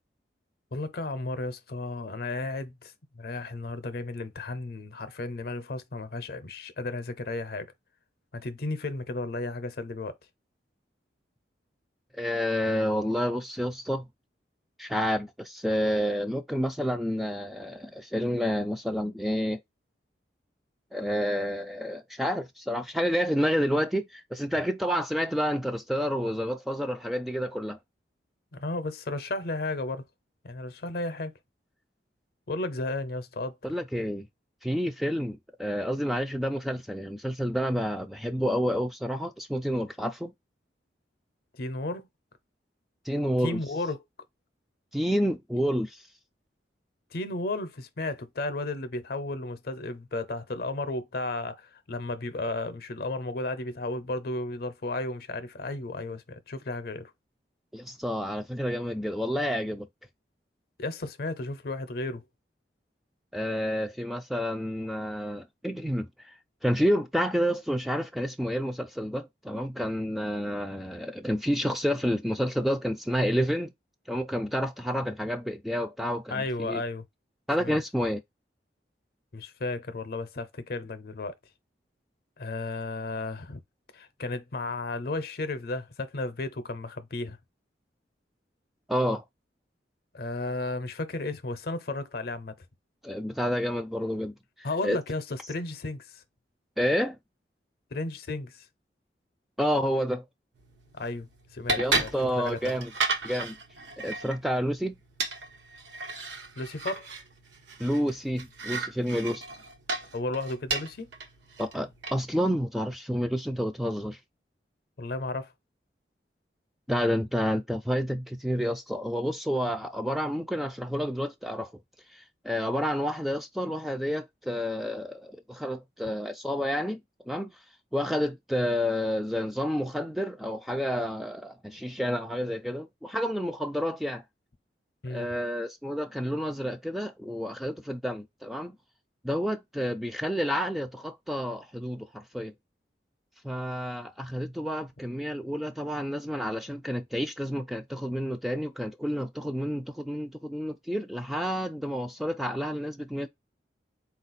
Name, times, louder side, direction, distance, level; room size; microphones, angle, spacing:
voice 1, 0.7-7.7 8.3-10.2 28.5-30.0 30.4-31.3 32.5-33.6 41.5-42.1 43.4-44.0 47.1-57.1 60.8-62.2 76.3-77.0 77.6-77.8 79.3-81.3 82.4-83.6 83.9-87.4 90.1-92.5 94.6-96.2 97.9-98.7 100.9-102.1 102.4-102.8 106.6-107.1 110.1-111.1 115.0-115.5 135.0-135.4, left 2 dB, 55° left, 0.6 m, -34 dB
voice 2, 12.1-14.1 14.8-19.6 20.9-27.8 33.6-34.3 34.6-40.3 43.1-43.6 44.9-46.0 57.7-59.9 63.3-66.1 66.6-73.7 74.1-76.8 77.5-78.2 88.9-89.2 93.0-95.0 96.8-97.2 99.6-100.3 101.8-102.9 103.2-103.6 104.0-105.0 107.8-109.4 111.6-114.2 116.9-121.7 122.1-127.0 127.3-127.5 127.9-134.2 135.1-138.7 139.2-142.5 143.4-153.3, equal, ahead, 0.3 m, -29 dB
sound 1, 100.5-112.5, right 3 dB, 85° right, 1.1 m, -35 dB
4.2 x 2.4 x 4.0 m
head